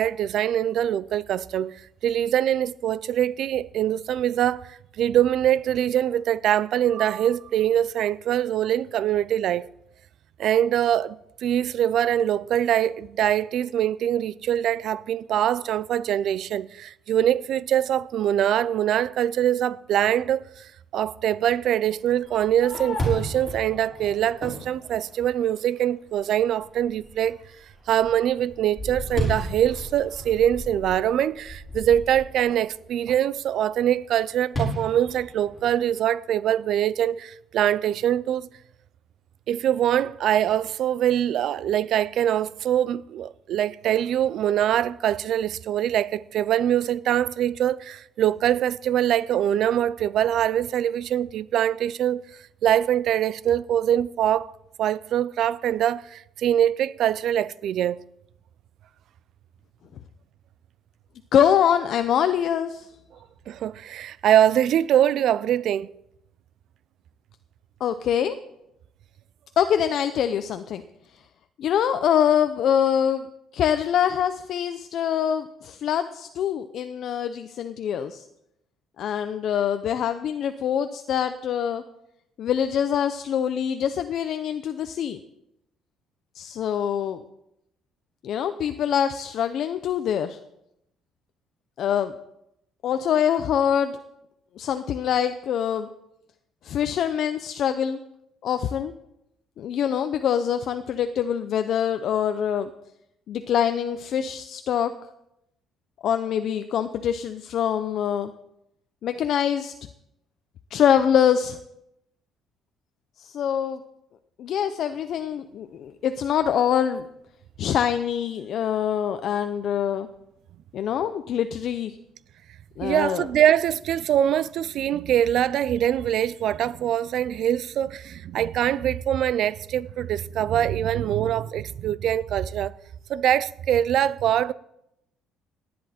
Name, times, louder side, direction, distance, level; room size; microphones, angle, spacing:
voice 1, 0.0-1.8 2.0-9.7 10.4-27.4 27.9-38.5 39.5-52.2 52.6-54.5 54.8-58.0 63.5-65.9 122.8-132.7 133.1-134.5, right 10 dB, 55° right, 0.4 m, -23 dB
Fireworks, 22.1-25.6 26.2-26.3 26.8-27.2 27.6-32.5 34.5-35.9, right 1 dB, 10° left, 4.7 m, -33 dB
voice 2, 61.3-62.9 67.8-68.4 69.6-70.8 71.6-73.3 73.5-78.2 79.0-81.8 82.4-85.2 86.3-87.2 88.2-90.4 91.8-92.1 92.8-94.0 94.6-95.9 96.6-98.0 98.4-98.9 99.6-102.7 103.3-105.0 106.0-108.3 109.0-109.7 110.7-111.6 113.2-113.8 114.4-117.1 117.6-120.1 120.7-122.0 122.8-123.3, left 9 dB, 50° left, 0.6 m, -24 dB
18.0 x 10.5 x 4.3 m
cardioid pair, 160°, 0 cm